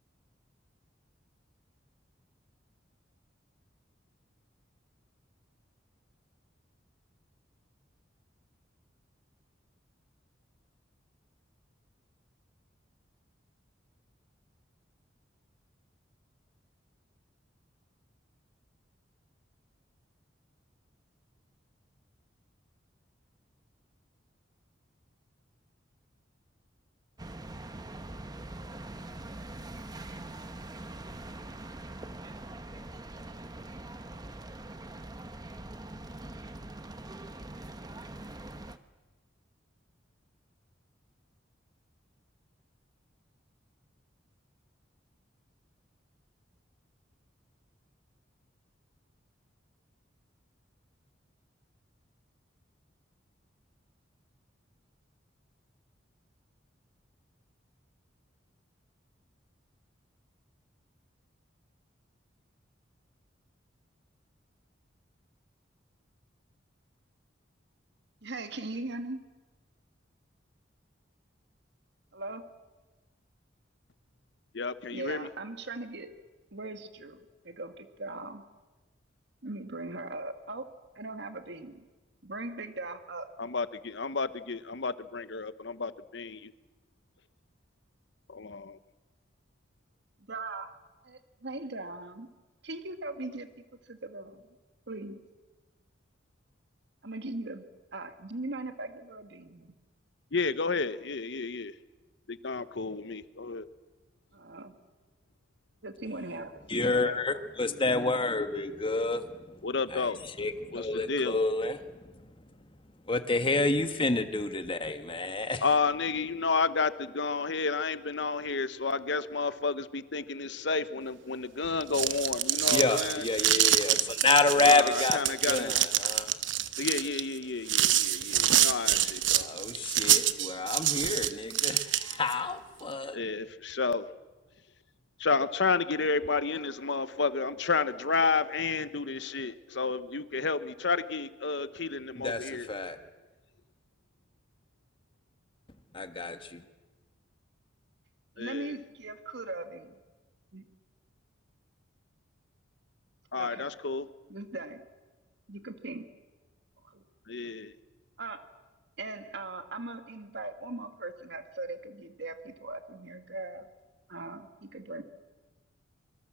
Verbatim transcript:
Hey, can you hear me? Hello? Yep, can you yeah, hear me? I'm trying to get, where's Drew? They go Big Dom. Let me bring her up. Oh, I don't have a bean. Bring Big Dom up. I'm about to get, I'm about to get, I'm about to bring her up and I'm about to bean you. Hold on. Dom, hey Dom, can you help me get people to the room, please? I'm gonna give you the, uh, do you mind if I give her a bean? Yeah, go ahead. Yeah, yeah, yeah. Big Dom cool with me. Go ahead. Uh, let's see what happens. Yeah, what's that word, big girl? What up, dog? What's the deal? Coolin'. What the hell you finna do today, man? Uh, nigga, you know I got the gun here. I ain't been on here, so I guess motherfuckers be thinking it's safe when the when the gun go warm. You know what yeah, I'm saying? Yeah, yeah, yeah, yeah. So now the rabbit uh, got the gun. Uh, yeah, yeah, yeah, yeah, yeah, yeah, yeah. You know how that shit go. Oh shit. Well, I'm here, nigga. How fuck? Yeah, for sure. So I'm trying to get everybody in this motherfucker. I'm trying to drive and do this shit. So if you can help me, try to get uh Keaton them over here. That's a fact. I got you. Yeah. Let me give Kuda a bean. All right, that's cool. This day, you can ping. Yeah. Uh, and uh, I'm gonna invite one more person up so they can get their people up in here, girl. Uh, you can bring.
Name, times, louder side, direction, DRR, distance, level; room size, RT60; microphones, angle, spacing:
sound 1, 27.2-38.8, right 1 dB, 20° right, 1.0 m, -43 dB
voice 1, 68.2-69.2 72.1-72.4 74.9-76.1 76.5-78.4 79.4-81.9 82.2-83.3 90.3-90.7 91.1-92.3 92.6-94.4 94.9-95.2 97.0-97.7 97.9-99.7 104.3-104.8 105.8-107.4 108.9-109.2 148.4-150.0 150.5-150.6 153.4-153.7 154.3-154.8 155.5-156.1 156.8-157.0 158.2-158.4 159.0-163.7 164.1-165.0, right 2 dB, 60° right, 8 dB, 1.9 m, -40 dB
voice 2, 74.5-75.3 83.4-86.5 88.3-88.8 100.3-101.7 102.3-103.7 109.6-110.2 110.7-111.4 115.6-123.2 124.5-125.8 126.8-129.5 133.1-134.1 135.2-142.7 148.4-148.7 153.3-154.1 157.3-157.7, left 4 dB, 65° left, 14 dB, 1.0 m, -31 dB
voice 3, 106.7-109.5 109.9-110.1 110.4-111.8 113.1-115.6 122.7-125.2 125.5-126.3 129.4-133.2 142.1-143.0 145.9-146.6, left 3 dB, 25° left, 9 dB, 1.5 m, -29 dB
sound 2, 121.7-132.3, right 12 dB, 80° right, 1.0 m, -26 dB
25.0 x 24.0 x 7.5 m, 1.2 s
head